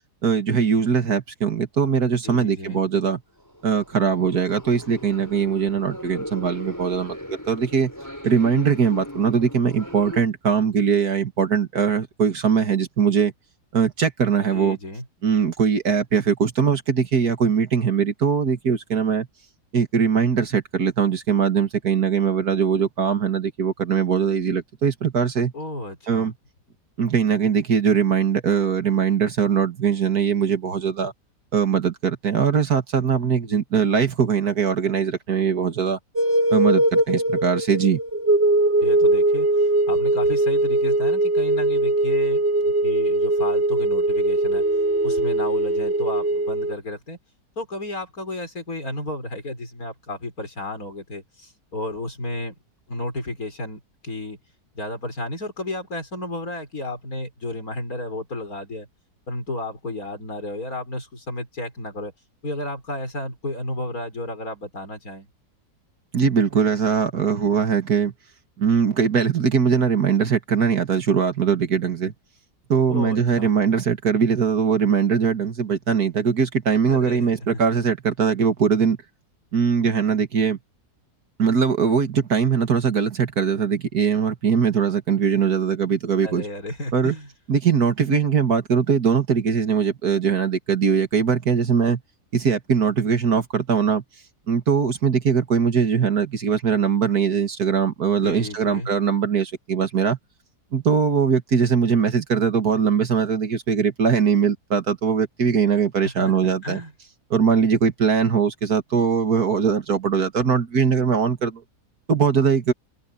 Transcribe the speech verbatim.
अ, जो है useless apps के होंगे, तो मेरा जो समय जी, देखिए जी। बहुत ज़्यादा अ, खराब हो जाएगा। तो इसलिए कहीं न कहीं मुझे ना नोटिफ़िकेशन सँभालने में बहुत ज़्यादा मदद करता है। और देखिए रिमाइंडर की मैं बात करूँ ना, तो देखिए मैं इम्पोर्टेंट काम के लिए या इम्पोर्टेंट अ, कोई समय है जिसपे मुझे अ, चेक करना है वो जी, जी। उम, कोई ऐप या फिर कुछ, तो मैं उसके देखिए, या कोई मीटिंग है मेरी, तो देखिए उसके ना मैं एक रिमाइंडर सेट कर लेता हूँ, जिसके माध्यम से कहीं न कहीं मैं मेरा जो वो जो काम है ना देखिए वो करने में बहुत ज़्यादा ईज़ी लगता है। तो इस प्रकार से ओह! अच्छा। अ कहीं न कहीं देखिए जो रिमाइंड अ, रिमाइंडर्स और नोटिफ़िकेशन है, ये मुझे बहुत ज़्यादा अ, मदद करते हैं, और साथ-साथ ना अपनी एक जिन अ, लाइफ़ को कहीं न कहीं ऑर्गेनाइज़ रखने में भी बहुत ज़्यादा अ, मदद करते हैं इस प्रकार से। जी। ये तो देखिए, आपने काफ़ी सही तरीके से बताया ना कि कहीं न कहीं देखिए कि जो फ़ालतू के नोटिफ़िकेशन है, उसमें ना उलझें, तो आप बंद करके रखते हैं। तो कभी आपका कोई ऐसे कोई अनुभव रहा है क्या जिसमें आप काफ़ी परेशान हो गए थे और उसमें नोटिफ़िकेशन की ज़्यादा परेशानी से, और कभी आपका ऐसा अनुभव रहा है कि आपने जो रिमाइंडर है वो तो लगा दिया है, परंतु आपको याद ना रहे हो, यार आपने उसको समय चेक ना करो? कोई अगर आपका ऐसा कोई अनुभव रहा है जो, और अगर आप बताना चाहें? जी, बिल्कुल ऐसा अ, हुआ है कि उम, कई पहले तो देखिए मुझे ना रिमाइंडर सेट करना नहीं आता था शुरुआत में तो देखिए ढंग से। तो मैं ओह! जो है अच्छा। रिमाइंडर सेट कर भी लेता था, तो वो रिमाइंडर जो है ढंग से बजता नहीं था, क्योंकि उसकी टाइमिंग वगैरह ही अरे! मैं इस प्रकार से सेट करता था कि वो पूरे दिन उम, जो है ना देखिए, मतलब वो एक जो टाइम है ना थोड़ा-सा गलत सेट कर देता था। देखिए एएम और पीएम में थोड़ा-सा कन्फ्यूज़न हो जाता था, कभी तो कभी अरे, कुछ। अरे! और देखिए नोटिफ़िकेशन की मैं बात करूँ, तो ये दोनों तरीके से इसने मुझे अ, जो है ना दिक्कत दी हुई है। कई बार क्या है, जैसे मैं किसी ऐप की नोटिफ़िकेशन ऑफ करता हूँ ना, उम, तो उसमें देखिए अगर कोई मुझे जो है ना, किसी के पास मेरा नंबर नहीं है, जैसे इंस्टाग्राम अ, मतलब जी, जी। इंस्टाग्राम पर नंबर नहीं है उस व्यक्ति के पास मेरा, तो वो व्यक्ति जैसे मुझे मैसेज करता है, तो बहुत लंबे समय तक देखिए उसको एक रिप्लाई नहीं मिल पाता, तो वो व्यक्ति भी कहीं न कहीं परेशान हो जाता है। और मान लीजिए कोई प्लान हो उसके साथ, तो वो और ज़्यादा चौपट हो जाता है। और नोटिफ़िकेशन अगर मैं ऑन कर दूँ, तो बहुत ज़्यादा एक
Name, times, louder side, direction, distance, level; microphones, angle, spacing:
voice 1, 0.2-3.2 3.6-7.9 8.2-13.3 13.7-14.8 15.2-19.3 19.7-25.5 26.1-26.3 27.0-31.1 31.5-36.0 36.5-38.0 66.1-68.1 68.6-72.1 72.7-79.0 79.5-80.6 81.4-86.5 86.9-87.1 87.5-92.0 92.3-94.0 94.5-100.2 100.7-106.8 107.3-111.6 112.1-112.7, right 6 dB, 65° right, 2.4 m, -21 dB
voice 2, 2.2-2.8 14.5-15.1 25.5-26.3 38.8-39.5 39.9-44.6 45.0-47.2 47.6-52.5 52.9-54.4 54.7-58.9 59.3-62.1 62.4-65.3 72.9-73.6 76.9-77.6 86.2-87.3 98.2-98.9 106.0-106.9, left 1 dB, 60° left, 6.1 m, -32 dB
sound 1, 3.4-10.2, left 1 dB, 10° left, 7.0 m, -37 dB
sound 2, 36.2-46.7, right 2 dB, 40° right, 5.9 m, -21 dB
omnidirectional pair, 1.7 m